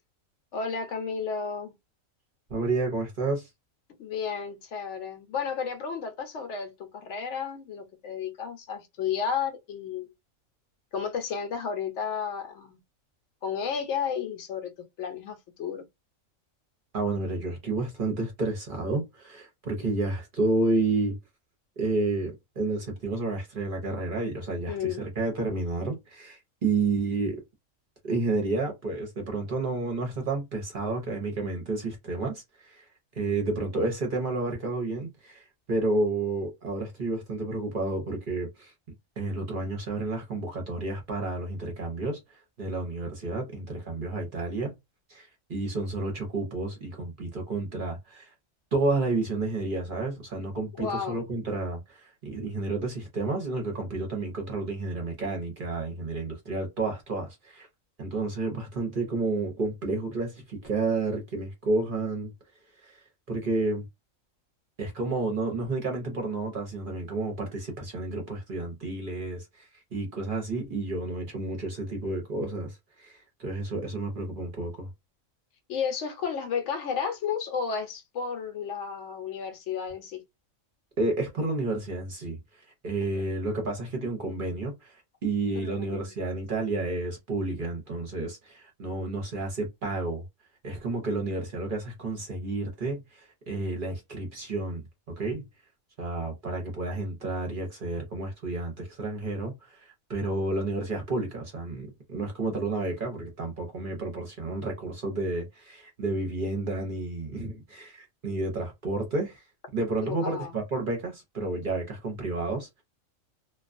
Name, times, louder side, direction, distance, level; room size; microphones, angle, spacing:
voice 1, 0.5-1.7 4.0-10.1 10.9-12.8 13.4-14.7 15.0-15.8 24.7-25.0 50.7-51.2 75.7-80.2 85.6-86.1 110.0-110.5, left 6 dB, 70° left, 0.8 m, -32 dB
voice 2, 2.5-3.5 16.9-21.2 21.8-27.4 28.0-32.8 33.2-38.7 39.2-42.2 42.6-44.7 45.1-48.3 48.7-57.7 58.0-62.3 62.8-62.9 63.3-63.8 64.8-69.7 69.9-74.9 81.0-82.4 82.8-85.0 85.2-90.2 90.6-94.8 95.2-95.4 96.0-109.4 109.7-112.8, right 2 dB, 50° right, 0.8 m, -30 dB
2.3 x 2.3 x 2.4 m
omnidirectional pair, 1.4 m